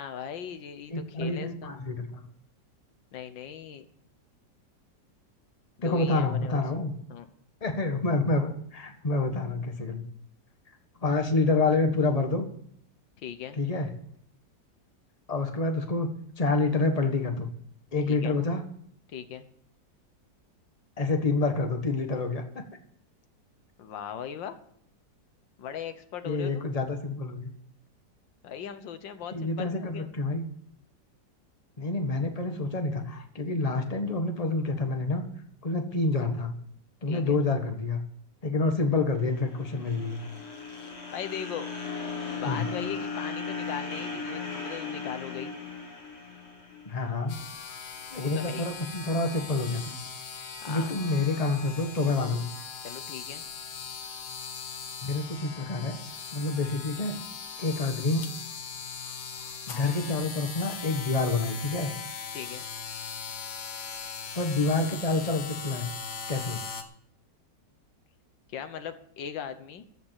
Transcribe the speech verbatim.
हाँ भाई, ये ये तो एक खेल है एक इसका। पांच लीटर का। नहीं नहीं, दो देखो ही बता है रहा हूँ, अपने बता रहा पास। हूँ। हाँ। मैं मैं मैं बता रहा हूँ कैसे कर। पांच लीटर वाले में पूरा भर दो। ठीक है। ठीक है। और उसके बाद उसको चार लीटर में पलटी कर दो। एक ठीक लीटर है। बचा। ठीक है। ऐसे तीन बार कर दो, तीन लीटर हो गया। वाह भाई वाह, बड़े एक्सपर्ट हो रहे हो ये तुम। कुछ ज्यादा सिंपल हो गया। भाई हम सोचे हैं बहुत ये तो सिंपल ऐसे कर होंगे। सकते हो भाई। नहीं नहीं, मैंने पहले सोचा नहीं था, क्योंकि लास्ट टाइम जो हमने पजल किया था मैंने ना, उसमें तीन जार था। तुमने ठीक है। दो जार कर दिया। लेकिन और सिंपल कर दिया इनफैक्ट क्वेश्चन मेरे लिए। भाई देखो, बात वही है कि पानी तो निकालना ही है, जिसमें से तो तुम निकालोगे ही। हाँ हाँ। वो लेकिन तो इनका है थोड़ा ही। क्वेश्चन थोड़ा सिंपल हो गया। अभी हाँ। तुम मेरे काम से दो तो मैं मानूँ। चलो ठीक है। मेरे कुछ इस प्रकार है, मतलब बेसिकली क्या है, एक आदमी घर के चारों तरफ ना एक दीवार बनाए। ठीक है। ठीक है। पर दीवार के चारों तरफ से खुला है। कैसे? क्या मतलब, एक आदमी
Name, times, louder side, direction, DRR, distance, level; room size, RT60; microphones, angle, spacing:
voice 1, 0.0-1.7 3.1-3.8 5.8-6.6 7.1-7.3 13.2-13.6 18.1-18.4 19.1-19.5 23.8-24.6 25.6-26.6 28.4-30.1 37.1-37.4 41.1-41.7 42.4-45.5 48.2-48.7 50.6-50.9 52.8-53.4 62.3-62.6 68.5-69.8, left 8 dB, 85° left, 10 dB, 1.7 m, -38 dB
voice 2, 0.9-2.2 5.8-6.9 7.6-10.0 11.0-12.5 13.6-13.9 15.3-16.1 16.4-17.5 17.9-18.6 21.0-22.6 26.2-27.5 29.3-30.4 31.8-35.2 35.6-36.5 37.0-38.0 38.4-40.2 42.4-42.7 46.8-47.4 48.1-50.0 50.6-52.5 55.0-56.0 56.3-57.2 57.6-58.2 59.7-61.9 64.3-65.9 66.3-66.6, left 3 dB, 20° left, 5 dB, 1.5 m, -28 dB
sound 1, 39.2-47.4, left 4 dB, 35° left, 2.1 m, -37 dB
sound 2, 47.3-66.8, left 6 dB, 65° left, 1.9 m, -40 dB
14.5 x 7.2 x 8.3 m, 0.66 s
omnidirectional pair, 2.0 m